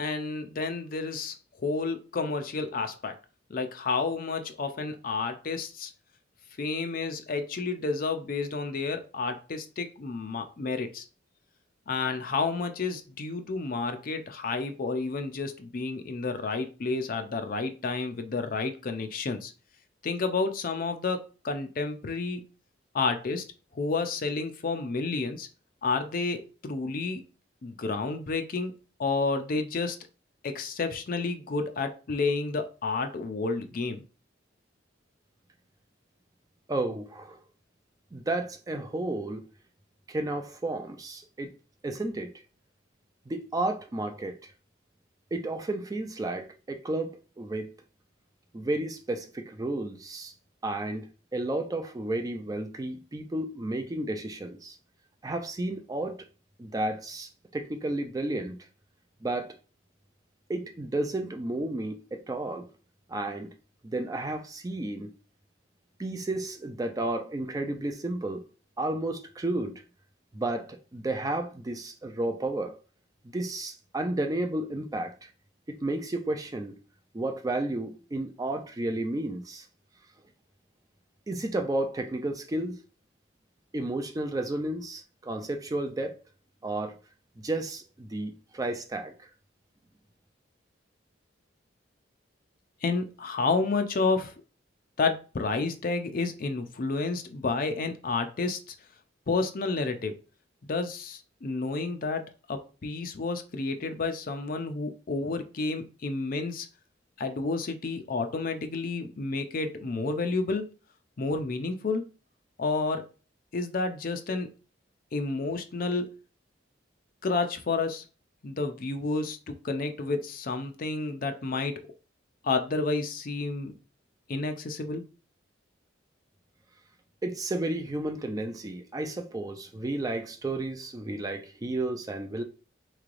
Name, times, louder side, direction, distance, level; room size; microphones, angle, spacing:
voice 1, 0.0-3.1 3.5-5.9 6.6-11.0 11.9-19.5 20.0-22.4 22.9-23.4 23.7-25.5 25.8-27.2 27.6-28.7 29.0-30.0 30.4-34.0 92.8-94.3 95.0-98.7 99.3-100.1 100.7-102.2 102.5-106.7 107.2-110.6 111.2-112.0 112.6-113.0 113.5-114.5 115.1-116.1 117.2-118.0 118.4-121.8 122.4-123.7 124.3-125.0, left 3 dB, 50° left, 0.5 m, -30 dB
voice 2, 36.7-37.4 38.1-39.4 40.1-41.5 41.8-42.4 43.3-44.5 45.3-47.7 48.5-50.3 50.6-51.1 51.3-54.8 55.2-56.2 56.6-58.6 59.2-59.5 60.5-62.7 63.1-63.5 63.8-65.1 66.0-68.4 68.8-69.8 70.3-72.8 73.3-75.3 75.7-76.8 77.1-79.7 81.3-82.8 83.7-86.2 86.6-86.9 87.4-89.1 127.2-132.4, right 2 dB, 20° right, 0.3 m, -32 dB
3.7 x 3.1 x 2.5 m
head